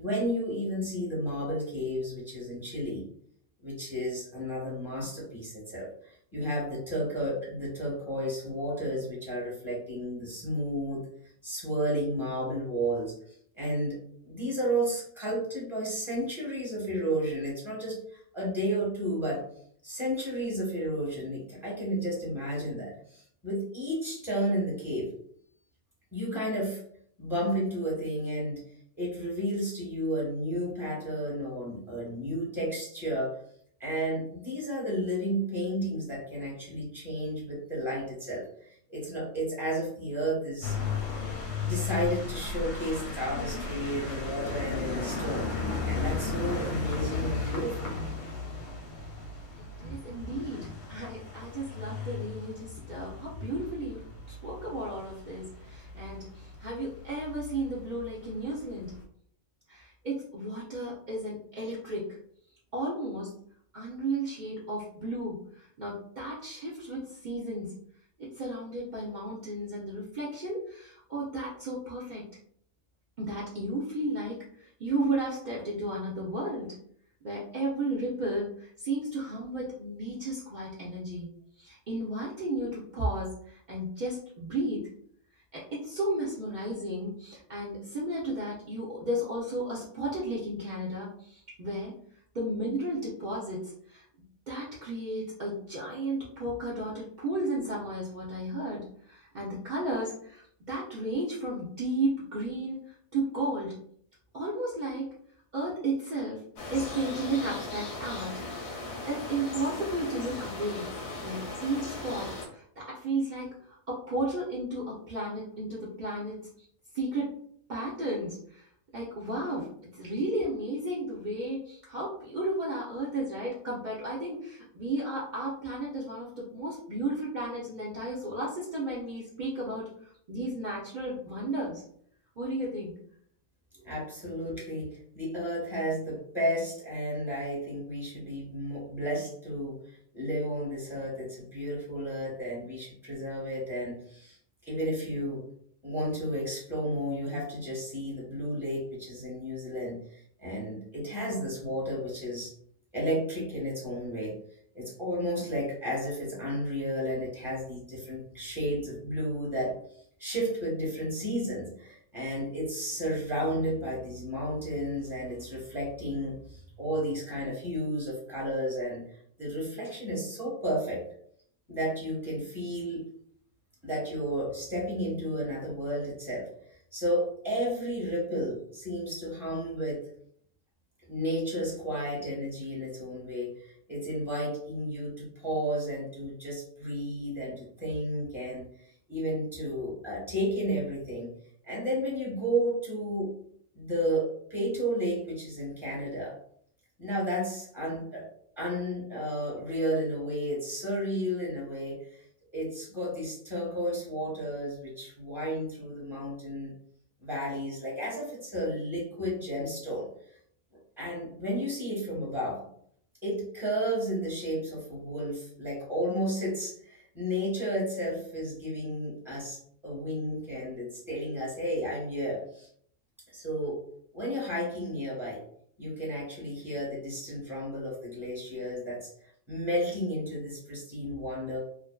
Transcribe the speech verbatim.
When you even see the marble caves, which is in Chile, which is another masterpiece itself. You have the turco- the turquoise waters, which are reflecting the smooth, swirling marble walls. And these are all sculpted by centuries of erosion. It's not just a day or two, but centuries of erosion. It- I can just imagine that. With each turn in the cave, you kind of bump into a thing and it reveals to you a new pattern or a new texture. And these are the living paintings that can actually change with the light itself. It's not, it's as if the earth is decided to showcase its artistry in the water and in the stone. And that's so amazing and beautiful. It is indeed. I, I just love the way you just, uh, how beautifully you spoke about all of this. And have you ever seen the blue lake in New Zealand? Its water is an electric, almost unreal shade of blue. Now that shifts with seasons. It's surrounded by mountains and the reflection. Oh, that's so perfect that you feel like you would have stepped into another world where every ripple seems to hum with nature's quiet energy, inviting you to pause and just breathe. I- It's so mesmerizing, and similar to that, you there's also a spotted lake in Canada where the mineral deposits that creates a giant polka dotted pools in summer is what I heard, and the colors that range from deep green to gold, almost like earth itself is painting an abstract art. It's impossible to look away, and each spot that feels like a portal into a planet, into the planet's secret patterns. Like, wow, it's really amazing the way how beautiful our Earth is, right? Compared to, I think we are, our planet is one of the most beautiful planets in the entire solar system when we speak about these natural wonders. What do you think? Absolutely. The earth has the best, and I think we should be mo- blessed to live on this earth. It's a beautiful earth, and we should preserve it. And even if you want to explore more, you have to just see the Blue Lake, which is in New Zealand. And it has this water which is electric in its own way. It's almost like as if it's unreal, and it has these different shades of blue that shift with different seasons, and it's surrounded by these mountains, and it's reflecting all these kind of hues of colors, and the reflection is so perfect that you can feel that you're stepping into another world itself. So every ripple seems to hum with nature's quiet energy in its own way. It's inviting you to pause and to just breathe and to think and even to uh, take in everything. And then when you go to the Peyto Lake, which is in Canada, now that's un, uh, unreal in a way. It's surreal in a way. It's got these turquoise waters which wind through the mountain valleys, like as if it's a liquid gemstone. And when you see it from above, it curves in the shapes of a wolf, like almost it's nature itself is giving us a wink and it's telling us, hey, I'm here. So when you're hiking nearby, you can actually hear the distant rumble of the glaciers that's melting into this pristine wonder.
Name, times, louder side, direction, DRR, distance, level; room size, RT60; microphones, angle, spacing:
voice 1, 0.0-3.0 3.6-11.0 11.4-14.0 14.2-19.4 19.8-25.1 26.1-26.8 27.2-28.6 29.0-33.3 33.8-40.8 41.6-45.5 45.9-47.9 133.8-144.4 144.7-145.4 145.8-150.0 150.4-152.5 152.9-154.3 154.7-159.8 160.2-169.0 169.4-171.0 171.7-173.0 173.8-180.1 181.1-188.6 189.1-191.3 191.6-193.3 193.7-196.3 197.0-198.3 198.6-202.2 202.5-206.7 207.2-210.1 211.0-212.6 213.2-222.7 223.3-223.8 224.1-225.4 225.8-229.1 229.5-231.6, equal, ahead, -5 dB, 0.8 m, -32 dB
sound 1, 40.6-59.0, left 4 dB, 85° left, 1.1 m, -36 dB
voice 2, 49.6-54.0 54.3-58.9 59.7-62.0 62.7-63.3 63.7-67.7 68.3-72.2 73.2-76.7 77.2-81.3 81.6-84.8 85.5-91.9 92.3-94.0 94.5-103.7 104.3-105.1 105.5-106.4 106.7-108.3 109.1-110.8 111.2-116.7 116.9-117.3 117.7-118.7 118.9-119.7 119.9-129.8 130.3-131.8 132.4-132.9 133.8-133.9, right 1 dB, 70° right, -6 dB, 0.4 m, -34 dB
sound 2, 106.6-112.5, left 2 dB, 65° left, 0.7 m, -38 dB
2.5 x 2.5 x 2.2 m, 0.64 s
omnidirectional pair, 1.5 m